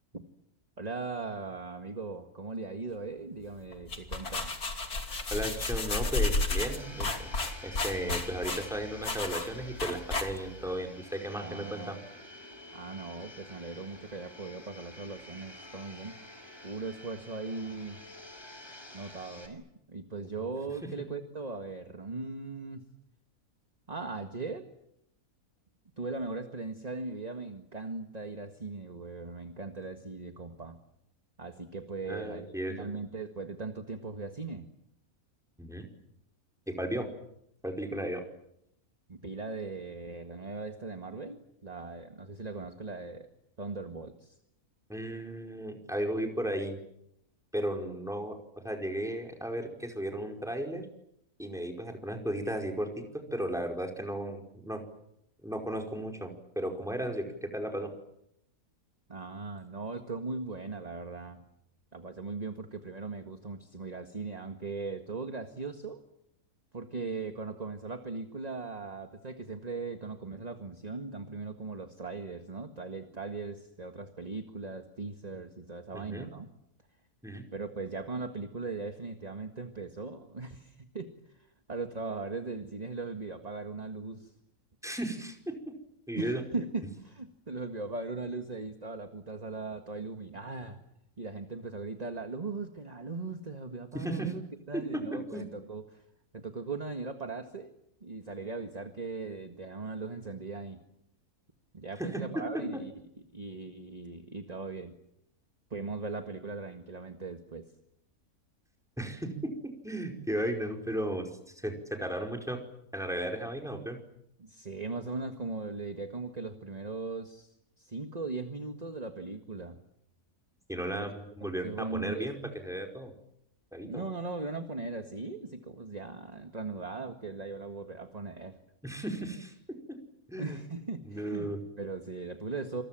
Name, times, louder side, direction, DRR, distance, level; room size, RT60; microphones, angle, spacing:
voice 1, 0.8-4.6 11.4-12.0 12.7-16.1 16.6-18.0 18.9-22.9 23.9-24.7 26.0-30.8 31.4-34.7 39.1-43.3 43.6-44.4 59.1-61.4 61.9-66.0 66.7-76.5 77.5-84.3 86.2-90.8 91.2-94.4 94.7-96.0 96.3-97.7 98.0-100.8 101.7-102.9 103.3-105.0 105.7-107.7 111.7-111.8 114.4-119.8 120.9-121.1 121.4-122.3 123.8-128.6 130.4-132.8, right 3 dB, 25° right, 6 dB, 1.8 m, -39 dB
brushing boots, 3.7-10.7, left 2 dB, 85° left, 3.5 m, -32 dB
voice 2, 5.3-7.3 7.6-12.0 32.0-32.9 35.6-35.8 36.7-37.1 37.6-38.2 44.9-46.8 47.5-48.4 48.6-50.9 51.4-54.8 55.4-57.9 75.9-76.3 77.2-77.4 84.8-85.6 86.1-86.4 93.9-94.3 94.7-95.4 102.0-102.8 109.0-111.3 111.5-112.6 112.9-114.0 120.7-122.4 122.6-123.1 123.7-124.0 128.8-130.0 130.3-130.6 131.0-131.6, right 1 dB, ahead, 2 dB, 4.8 m, -35 dB
Domestic sounds home sounds, 6.7-19.5, left 1 dB, 15° left, 5.7 m, -49 dB
28.0 x 27.5 x 7.6 m, 0.79 s
omnidirectional pair, 1.6 m